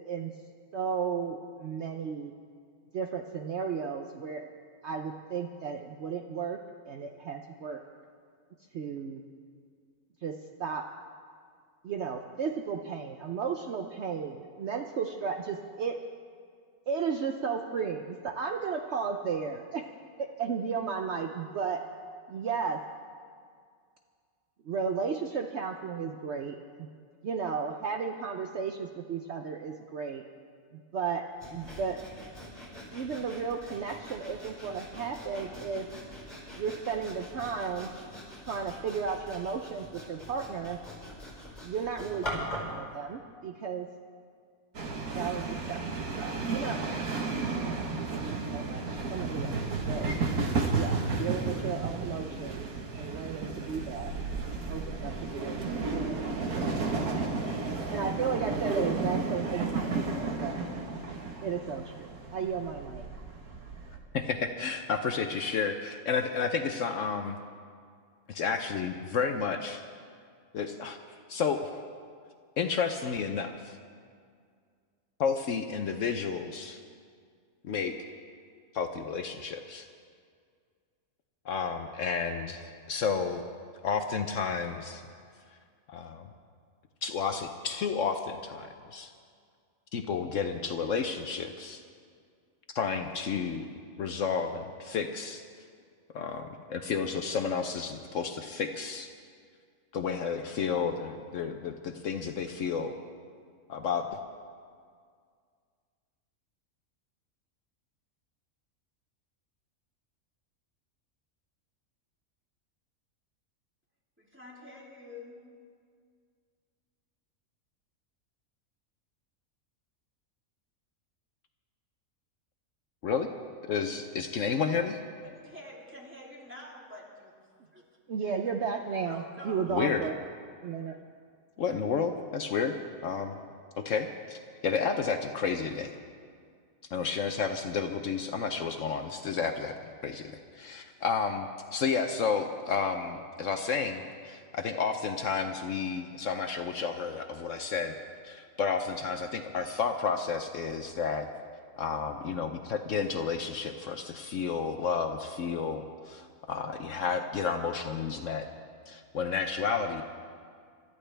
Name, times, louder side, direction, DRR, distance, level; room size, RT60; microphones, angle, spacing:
voice 1, 0.7-2.3 2.9-4.4 4.8-6.6 6.9-7.8 8.7-9.2 10.2-10.3 10.6-10.8 11.8-15.9 16.9-19.8 20.2-21.8 22.3-22.8 24.6-26.9 27.2-30.2 30.9-31.2 31.5-32.0 32.9-35.9 36.6-37.9 38.5-40.8 41.6-43.9 45.1-46.8 47.6-50.1 50.7-52.7 52.9-54.1 54.7-57.2 57.6-60.6 61.4-63.0 128.1-130.1 130.6-131.0, right 6 dB, 60° right, 4 dB, 0.9 m, -34 dB
Sawing, 31.4-42.8, equal, 30° left, 4.9 m, -43 dB
Train Passing Station Platform, 44.7-64.0, right 3 dB, 85° right, 1.8 m, -33 dB
voice 2, 64.1-67.4 68.3-69.8 70.5-71.0 71.3-71.7 72.6-73.8 75.2-76.8 77.6-78.0 78.7-79.9 81.4-83.4 83.8-85.0 85.9-86.3 87.0-89.1 89.9-91.8 92.7-93.7 94.0-95.4 96.1-99.1 99.9-102.9 103.7-104.1 123.0-123.3 123.7-125.0 129.7-130.0 131.6-132.8 133.0-133.3 133.8-134.4 134.6-135.9 136.9-147.9 148.2-151.3 151.7-158.5 158.9-160.0, left 6 dB, 65° left, 6 dB, 1.0 m, -31 dB
voice 3, 114.2-115.4 125.2-128.0 129.0-129.6, left 1 dB, 10° right, -4 dB, 2.9 m, -47 dB
27.0 x 13.5 x 3.4 m, 2.1 s
omnidirectional pair, 1.5 m